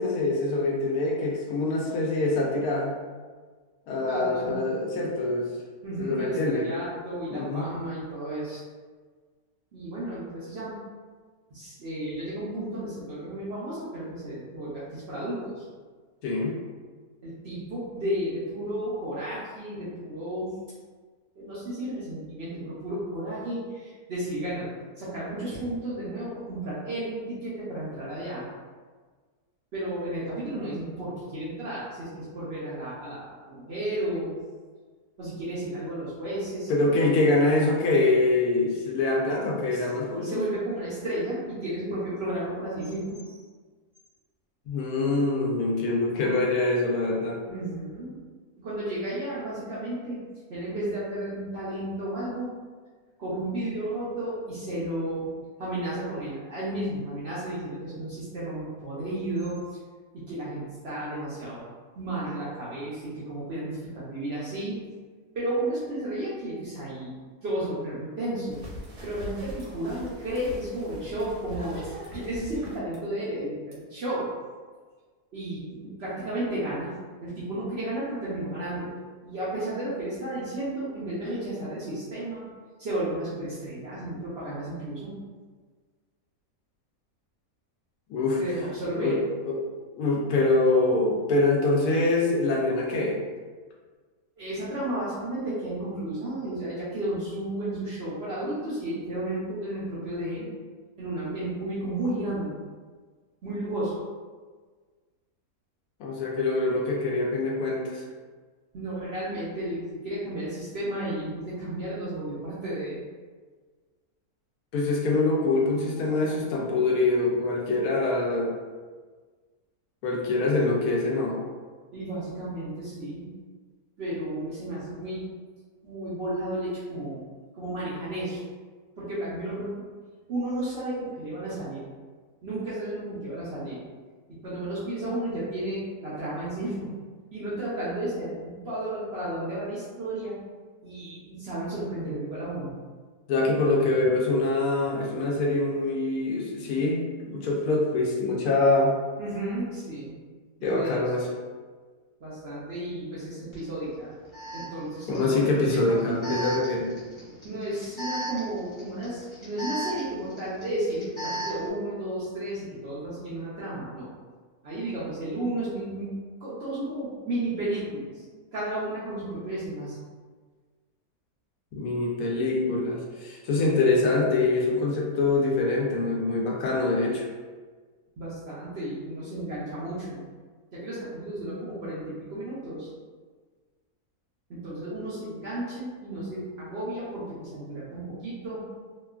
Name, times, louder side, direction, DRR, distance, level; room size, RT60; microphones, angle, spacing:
voice 1, 0.0-2.9 3.9-5.5 6.0-6.7 7.3-7.7 16.2-16.5 36.7-40.4 44.7-47.4 88.1-88.4 88.9-89.2 89.4-89.6 90.0-93.2 106.0-108.0 114.7-118.5 120.0-121.4 143.3-148.9 150.6-151.2 155.1-156.9 171.7-177.3, left 2 dB, 75° left, -2 dB, 1.0 m, -24 dB
voice 2, 4.1-4.6 5.8-8.6 9.7-10.8 11.5-15.6 17.2-20.5 21.4-24.7 25.0-28.4 29.7-34.3 35.2-37.0 39.7-39.9 40.2-43.4 47.5-48.2 48.6-50.2 50.5-52.5 53.2-55.3 55.6-59.8 60.1-61.6 62.0-64.8 65.3-67.1 67.4-68.6 69.0-71.8 72.1-74.3 75.3-76.9 77.2-78.9 79.2-82.5 82.8-85.2 88.4-89.2 94.4-100.5 101.0-102.6 103.4-103.9 108.7-113.0 121.9-123.3 124.0-125.3 125.8-127.2 127.5-128.4 129.0-129.8 130.3-131.9 132.4-133.8 134.3-136.9 137.3-140.4 140.8-142.7 149.2-150.2 150.6-151.1 152.2-154.1 154.5-156.5 157.4-164.1 164.6-168.2 168.5-170.0 178.2-180.2 180.7-182.9 184.5-188.6, right 1 dB, 60° right, -9 dB, 0.7 m, -33 dB
sound 1, 68.5-73.0 73.7-73.8, equal, 85° right, 1.2 m, -41 dB
Alarm, 153.5-153.6 154.3-161.7, right 2 dB, 25° left, 0.8 m, -37 dB
2.9 x 2.2 x 2.3 m, 1.5 s
omnidirectional pair, 1.6 m